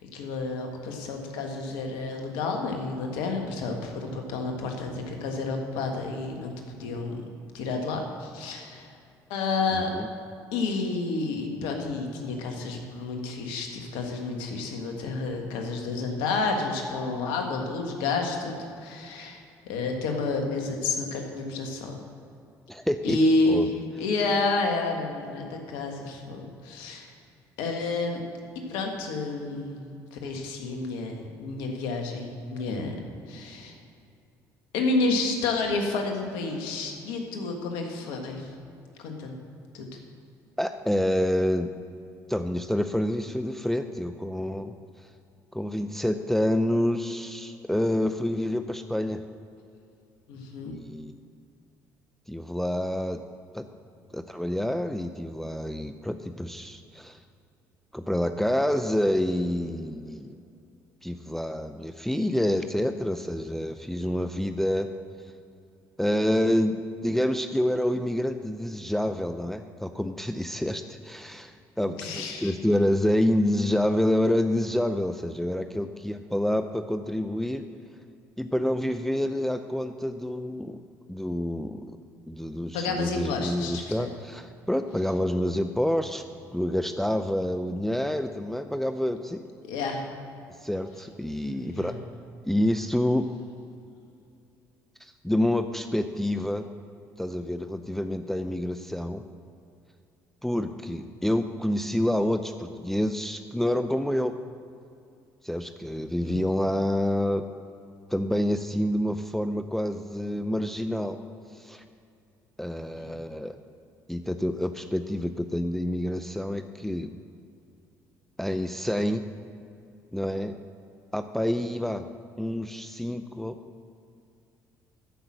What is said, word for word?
Aquilo, a ocupação de casas era legal em Inglaterra, bastava pôr um papel na porta a dizer que a casa era ocupada e não te podiam tirar de lá. Uh, e pronto, e tinha casas muito fixes, tive casas muito fixes em Inglaterra, casas de dois andares, com água, luz, gás, tudo. Uh, até uma mesa de snooker tínhamos na sala. E yeah, era da casa. Uh, e pronto, foi assim a minha, minha viagem, a minha, a minha história fora do país. E a tua, como é que foi? Conta-me tudo. Ah, eh, então, a minha história fora disso foi diferente. Eu, com, com vinte e sete anos, eh, fui viver para a Espanha Uhum. e estive lá pá, a trabalhar e estive lá e pronto, e depois comprei lá casa e tive lá a minha filha, etcétera. Ou seja, fiz uma vida. Uh, digamos que eu era o imigrante desejável, não é? Tal como tu disseste. Há bocado, se tu eras a indesejável, eu era o desejável, ou seja, eu era aquele que ia para lá para contribuir e para não viver à conta do, do, do- dos, Pagavas dos, dos impostos. Estados. Pronto, pagava os meus impostos, gastava o dinheiro também, pagava, sim, Yeah. certo, e, e pronto. E isso deu-me uma perspectiva, estás a ver, relativamente à imigração, porque eu conheci lá outros portugueses que não eram como eu, percebes? Que viviam lá também assim de uma forma quase marginal. Ah, e portanto, a perspectiva que eu tenho da imigração é que em cem, não é? Há para aí, vá, uns cinco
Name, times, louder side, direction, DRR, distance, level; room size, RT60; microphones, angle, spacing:
voice 1, 0.0-7.2 7.5-8.9 9.3-9.9 10.5-21.9 23.0-27.1 27.6-28.2 28.7-32.9 33.3-33.7 34.7-38.5 39.0-39.4 39.7-39.9 50.3-50.8 71.8-72.5 82.7-84.1 89.7-90.0 91.6-91.9 106.2-106.4 112.9-113.1, left 3 dB, 75° left, 3 dB, 1.7 m, -30 dB
voice 2, 9.7-10.1 22.7-23.2 23.5-23.7 40.6-41.7 42.3-44.7 45.5-49.2 50.6-51.2 52.3-53.2 53.5-53.6 54.1-57.2 57.9-60.4 61.0-64.9 66.0-77.6 78.4-80.8 81.1-82.0 82.3-86.2 86.5-89.5 90.6-91.9 92.5-93.3 95.0-96.7 97.2-99.2 100.4-104.4 105.4-107.4 108.1-111.2 111.6-111.8 112.6-113.6 114.1-117.1 118.4-119.2 120.1-120.5 121.1-122.1 122.4-123.6, left 1 dB, 5° left, 8 dB, 0.6 m, -28 dB
13.5 x 6.0 x 7.6 m, 2.5 s
hypercardioid pair, 60°, 9 cm